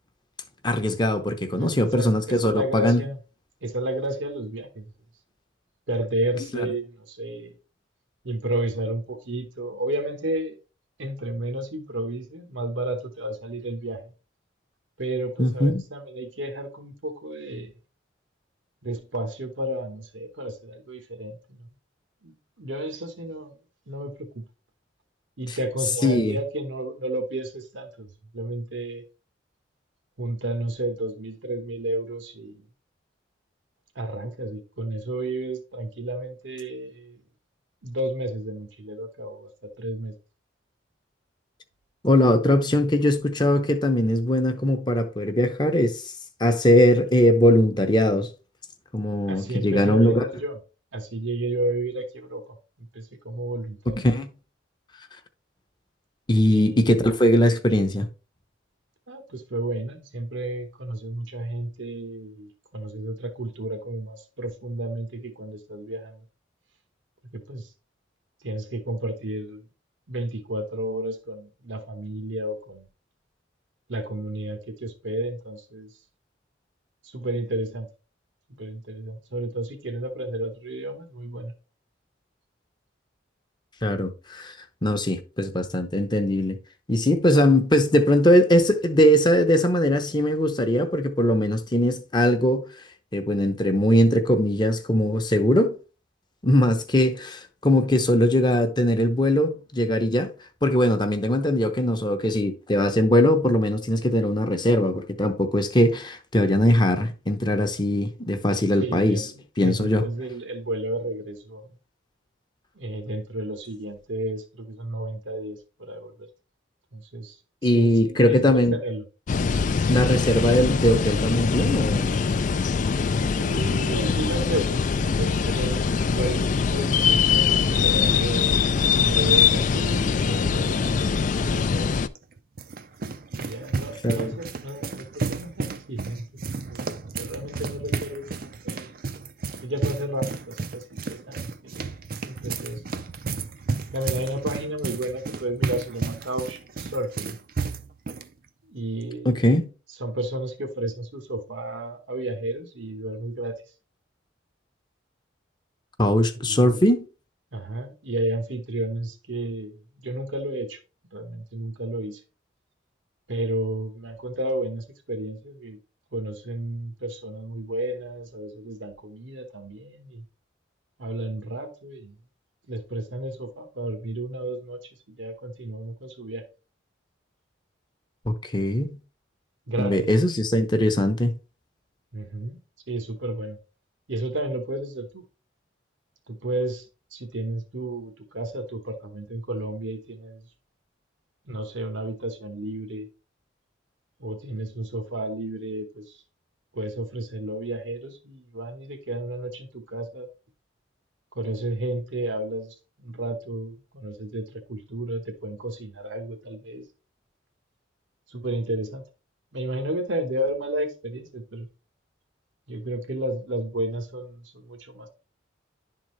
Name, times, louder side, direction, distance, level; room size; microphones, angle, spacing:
voice 1, 0.6-3.0 15.4-15.8 25.5-25.6 26.0-26.4 42.0-46.0 46.4-48.3 48.9-50.1 54.0-54.3 56.3-58.1 83.8-84.5 84.8-86.6 86.9-92.7 93.1-95.8 96.4-100.3 100.6-109.3 109.6-110.1 117.6-118.8 119.9-122.1 134.0-134.3 149.2-149.7 156.0-157.1 178.3-179.0 179.8-181.3, left 1 dB, 25° left, 0.8 m, -21 dB
voice 2, 1.6-3.2 3.6-4.9 5.9-7.6 8.2-10.6 11.0-14.1 15.0-17.7 18.8-21.7 22.2-23.5 23.9-24.4 25.4-28.1 28.3-29.0 30.2-32.6 33.9-37.2 37.8-39.5 39.8-40.1 49.3-50.6 50.9-54.0 56.5-56.9 59.1-66.2 67.3-67.7 68.4-69.6 70.1-72.9 73.9-75.9 77.0-77.9 78.6-81.5 108.8-111.7 112.8-116.3 116.9-117.4 117.6-119.0 123.3-132.1 133.3-136.9 137.1-138.9 139.6-141.8 142.3-142.8 143.9-147.4 148.7-149.4 150.0-153.6 156.5-156.8 157.5-160.8 161.1-162.2 163.3-165.8 166.1-170.2 171.0-172.2 172.7-176.4 179.7-180.1 182.1-182.6 182.9-183.6 184.1-185.2 186.3-190.4 191.5-193.1 194.2-196.2 196.7-200.3 201.3-202.7 203.0-206.9 208.3-209.0 209.5-211.7 212.7-215.1, right 1 dB, 80° right, 1.1 m, -32 dB
sound 1, 119.3-132.1, left 6 dB, 40° left, 0.3 m, -22 dB
sound 2, 132.2-148.3, right 4 dB, 45° right, 0.5 m, -32 dB
11.0 x 3.8 x 3.1 m
head